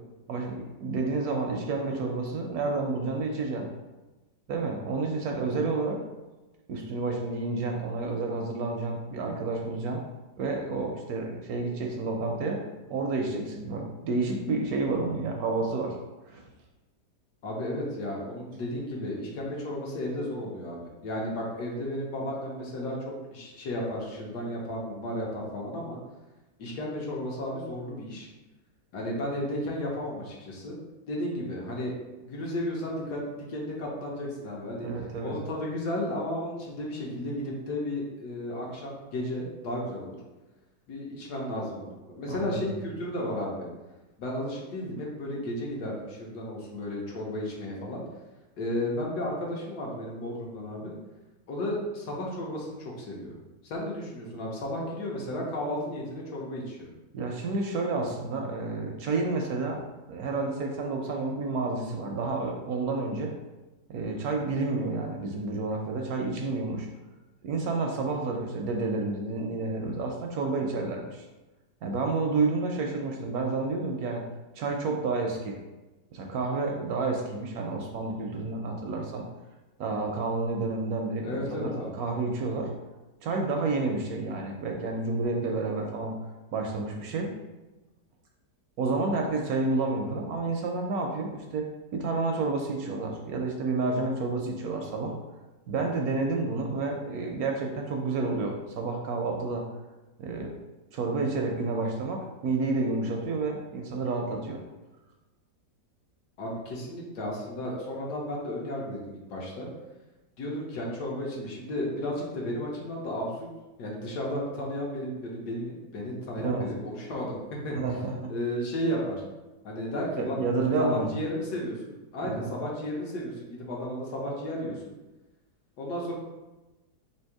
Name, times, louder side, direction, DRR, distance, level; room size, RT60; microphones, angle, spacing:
voice 1, 0.3-3.7 4.5-6.0 6.7-10.0 10.4-12.6 12.9-16.0 16.3-16.4 34.8-35.3 42.3-42.7 57.1-59.8 60.1-63.3 63.9-66.9 67.4-71.2 71.8-74.2 74.5-75.6 76.1-79.3 79.8-81.7 82.0-82.7 83.2-86.2 86.5-87.3 88.8-95.1 95.7-99.7 100.2-100.6 100.9-104.6 116.4-116.7 117.7-118.3 120.2-121.1 122.2-122.5, right 3 dB, 70° right, 2 dB, 0.9 m, -30 dB
voice 2, 17.4-26.0 26.6-28.3 28.9-30.7 31.1-31.9 32.2-34.9 35.2-40.2 40.9-43.7 44.2-48.0 48.6-50.9 51.5-53.3 53.6-56.9 81.2-82.0 106.4-109.7 110.4-113.5 113.8-117.4 117.6-117.8 118.3-119.2 119.6-120.4 120.9-124.8 125.8-126.2, left 1 dB, 75° left, -3 dB, 1.5 m, -33 dB
3.4 x 2.8 x 4.6 m, 1.1 s
omnidirectional pair, 1.8 m